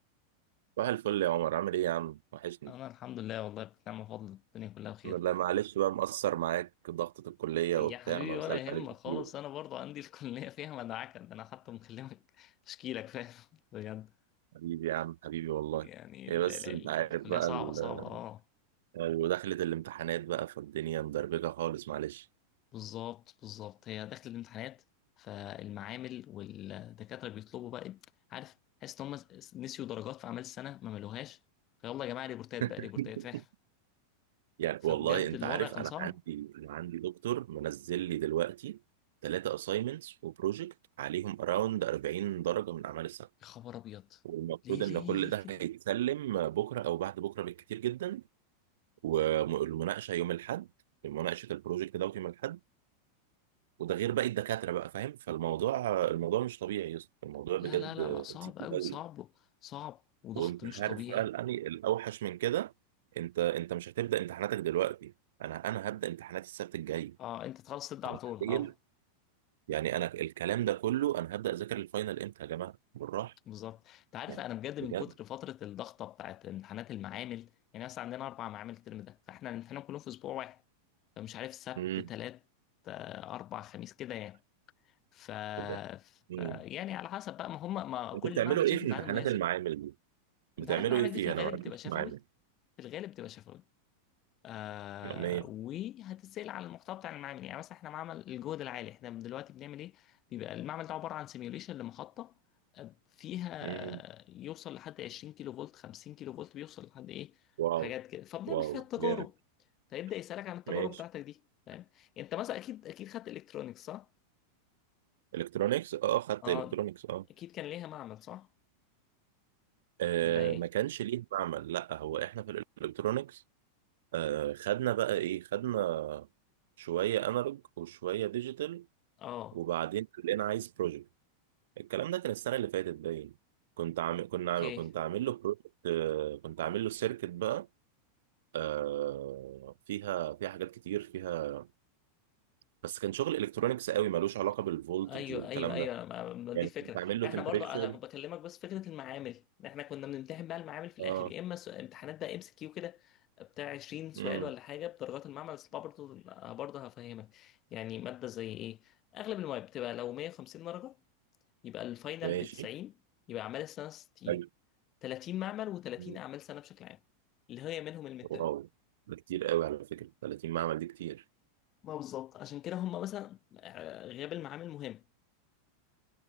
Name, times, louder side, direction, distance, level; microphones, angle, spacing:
voice 1, 0.8-2.7 5.0-9.3 14.5-15.9 16.3-18.1 18.9-22.3 32.6-33.4 34.6-38.8 39.2-43.3 44.2-48.2 49.0-50.7 51.0-52.6 53.8-59.0 60.3-62.7 63.2-65.1 65.4-67.2 68.1-68.7 69.7-73.3 74.3-74.4 74.8-75.0 81.8-82.1 85.6-85.8 86.3-86.6 88.2-89.9 90.6-92.2 95.0-95.5 103.6-104.0 107.6-107.9 108.5-109.2 110.7-110.9 115.3-117.3 120.0-123.4 124.1-126.3 126.8-128.9 129.5-131.1 131.8-133.3 133.8-135.6 135.8-137.7 138.5-141.7 142.8-145.9 146.5-146.7 146.9-147.9 151.0-151.3 154.2-154.5 162.2-162.7 164.3-164.5 166.0-166.2 168.3-168.7 169.1-171.2, right 13 dB, 55° right, 2.5 m, -33 dB
voice 2, 2.7-5.2 7.7-13.5 13.7-14.1 15.8-18.4 22.7-24.8 25.2-28.0 28.3-28.5 28.8-31.4 31.8-33.4 34.9-36.2 43.4-44.2 44.6-45.5 57.6-59.3 59.6-61.2 67.2-68.7 73.5-80.6 81.2-82.4 82.8-84.4 85.1-86.1 86.4-89.4 90.6-92.1 92.8-93.6 94.4-102.3 102.7-107.3 107.8-109.3 109.9-111.3 111.7-114.1 116.4-116.7 117.4-118.5 120.2-120.6 129.2-129.6 134.6-134.9 145.1-161.0 161.6-163.0 163.3-164.4 165.0-167.0 167.5-168.5 171.8-175.0, left 13 dB, 30° left, 4.5 m, -41 dB
figure-of-eight pair, 90°, 0 cm